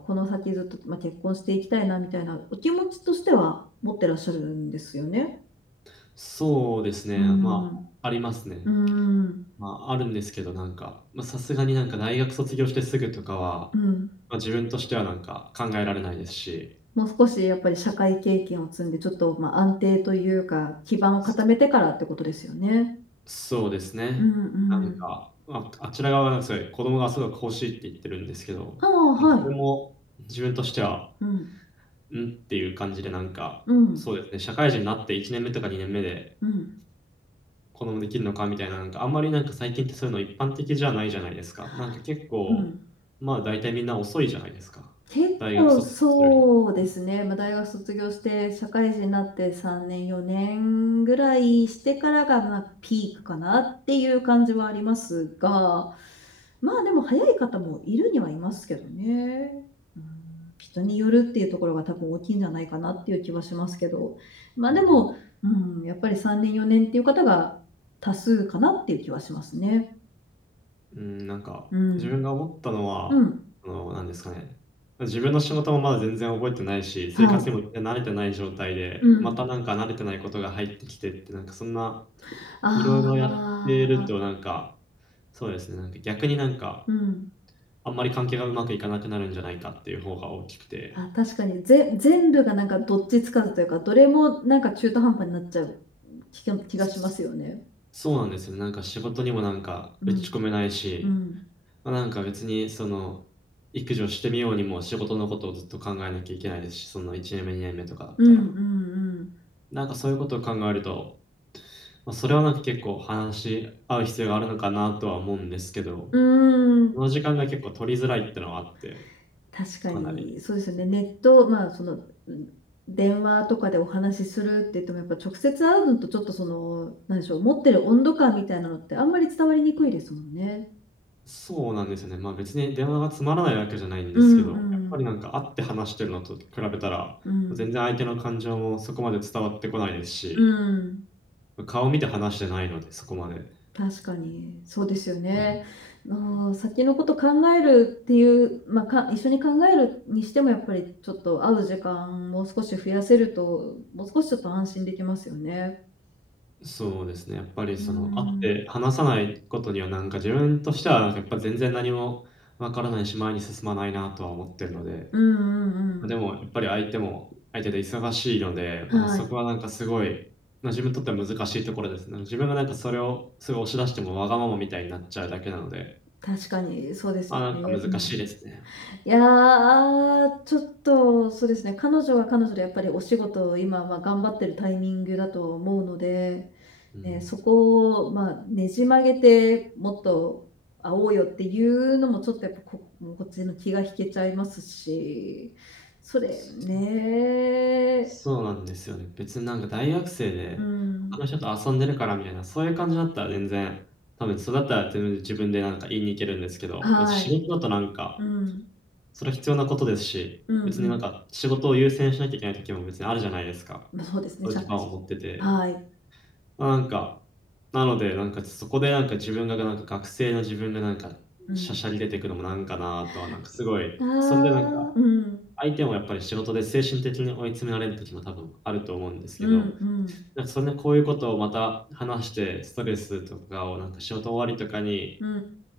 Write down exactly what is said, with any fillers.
この先ずっと、まあ、結婚していきたいなみたいなお気持ちとしては持ってらっしゃるんですよね。そうですうね。まん。あ、ありますね。うん。まあ、あるんですけど、なんか、まあ、さすがになんか大学卒業してすぐとかは、うん。まあ、自分としてはなんか考えられないですし、もう少しやっぱり社会経験を積んで、ちょっと、ま、安定というか、基盤を固めてからってことですよね。そうですうんね。なんうん。か、まあ、あちら側がすごい子供がすごく欲しいって言ってるんですけど、ああ、ま、それはい。も自分としては、うん。んっていう感じでなんか、うん。そうですね、社会人になっていちねんめとかにねんめでうん。子供できるのかみたいな、なんかあんまりなんか最近ってそういうの一般的じゃないじゃないですか。なんか結構、うん。まあ、大体みんな遅いじゃないですか。大学結構卒するに。そうですね、まあ、大学卒業して社会人になってさんねん、よねんぐらいしてからが、まあ、ピークかなっていう感じはありますが、まあ、でも早い方もいるにはいますけどね。うん、人によるっていうところが多分大きいんじゃないかなっていう気はしますけど、まあ、でも、うん、やっぱりさんねん、よねんっていう方が多数かなっていう気はしますね。うん、なんか、自分うん。が思ったのは、うん。あの、なんですかね、ま、自分の仕事もまだ全然覚えてないし、生活はい。にも慣れてない状態で、まうん。たなんか慣れてないことが入ってきてって、なんかそんな、いろいろやってるとああ、なんか、そうですね、なんか逆になんか、うん。あんまり関係がうまくいかなくなるんじゃないかっていう方が大きくて。あ、確かに、ぜ全部がなんかどっちつかずというか、どれもなんか中途半端になっちゃう気が気がしますよね。そうなんですよ。なんか仕事にもなんか打ち込うん。めないし、うん。ま、なんか別にその、育児をしてみようにも仕事のことをずっと考えなきゃいけないですし、そのいちねんめ、にねんめとかだったら。うんうんうん。なんかそういうことを考えると、ま、それはなんか結構話し合う必要があるのかなとは思うんですけど、うーん。その時間が結構取りづらいってのはあって、確かかなり。にそうですよね。ネット、まあ、その、ん、電話とかでお話しするって言ってもやっぱ直接会うのとちょっとその、なんでしょう、持ってる温度感みたいなのってあんまり伝わりにくいですもんね。そうなんですよね。ま、別に電話がつまらないわけじゃないんですけど、うんうやっぱりん。なんか会って話してるのと比べたら、ま、うん。全然相手の感情もそこまで伝わってこないですうし、ん。ま、顔見て話してないので、そこまで。確かに、そうですようん。ね。ああ、先のこと考えるっていう、まあ、か一緒に考えるにしてもやっぱりちょっと会う時間もう少し増やせると、もう少しちょっと安心できますよね。そうですね、やっぱりうーその、会っん。て話さないことにはなんか自分としてはなんかやっぱ全然何もわからないし、前に進まないなとは思ってるので、うんうんうま、でん。もやっぱり相手も相手で忙しいので、ま、はい。そこはなんかすごい、ま、自分にとっては難しいところですね。自分がなんかそれをすごい押し出してもわがままみたいになっちゃうだけなので、確かにそうですま、よね。なんか難しいうん。ですね。いや、ちょっとそうですね、彼女は彼女でやっぱりお仕事を今、ま、頑張ってるタイミングだと思うので、ね、うん。そこを、まあ、ねじ曲げて、もっと会おうよっていうのもちょっとやっぱ、こもうこっちの気が引けちゃいますし、それね。そうなんですよね。別になんか大学生うで、他ん。の人と遊んでるからみたいな、そういう感じだったら全然、多分それだったら全然自分でなんか言いに行けるんですけど、ま、はい。仕事だとなんか、うん。それは必要なことですし、うん別になんうん。か仕事を優先しなきゃいけない時も別にあるじゃないですか。ま、そうですね、そういう社会人。時間を持ってて。はい。ま、なんか、なので、なんかそこでなんか自分ががなんか学生の自分がなんか、うん。しゃしゃり出てくのもなんかなとはなんかすごい、あそんでなんか、あ、うん。相手もやっぱり仕事で精神的に追い詰められる時も多分あると思うんですけど、うんうん。なんかそんなこういうことをまた話して、ストレスとかをなんか仕事終わりとかにうん。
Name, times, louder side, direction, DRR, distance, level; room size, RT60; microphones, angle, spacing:
voice 1, 0.0-3.6 3.8-5.3 7.1-7.8 8.6-9.4 13.7-14.1 17.0-22.9 24.2-25.0 28.8-29.4 31.2-31.4 33.7-34.0 36.4-36.7 41.6-41.8 42.5-42.7 45.1-59.6 60.0-67.5 68.0-69.9 71.7-72.1 73.1-73.3 77.2-77.5 79.0-79.3 82.2-84.1 86.9-87.3 90.9-95.7 96.1-97.6 100.0-100.3 101.0-101.4 108.2-109.3 116.1-116.9 118.9-119.1 119.5-122.0 122.3-122.5 122.9-130.6 134.1-135.0 137.2-137.6 140.4-141.0 143.7-155.7 157.8-158.5 165.1-166.1 168.9-169.3 176.2-178.1 178.7-190.4 190.8-198.1 200.6-201.2 206.8-207.3 208.2-208.6 210.5-211.0 213.9-214.6 215.4-215.8 221.5-221.7 223.0-223.4 224.0-225.4 229.4-230.2 235.2-235.4, left 2 dB, 85° left, 4 dB, 1.6 m, -22 dB
voice 2, 5.9-7.6 8.0-8.7 9.6-13.6 14.3-16.6 23.3-24.2 24.7-25.2 25.5-28.7 29.4-29.8 30.3-31.0 32.1-33.5 34.0-36.3 37.7-42.6 43.2-44.8 45.4-45.8 46.2-46.3 64.7-65.0 70.9-71.6 71.9-73.1 73.6-74.5 75.0-81.9 82.4-83.3 83.6-84.6 85.3-86.8 87.8-90.9 96.8-96.9 97.9-99.8 100.1-101.0 101.8-103.1 103.7-108.1 109.7-111.1 111.5-116.1 116.9-119.0 119.9-120.2 131.3-134.6 134.9-137.1 137.5-140.4 141.7-143.4 145.3-145.4 146.3-146.4 156.6-162.1 162.4-165.0 166.0-167.2 167.5-170.2 170.6-175.9 177.3-178.6 186.9-187.3 196.3-196.5 198.1-200.6 201.1-203.7 204.2-208.1 209.1-210.3 210.7-213.8 214.4-215.4 216.6-217.0 217.7-221.1 221.4-223.9 224.2-224.9 225.6-229.6 230.1-235.1, equal, ahead, -2 dB, 3.9 m, -28 dB
27.5 x 9.4 x 2.8 m, 0.36 s
head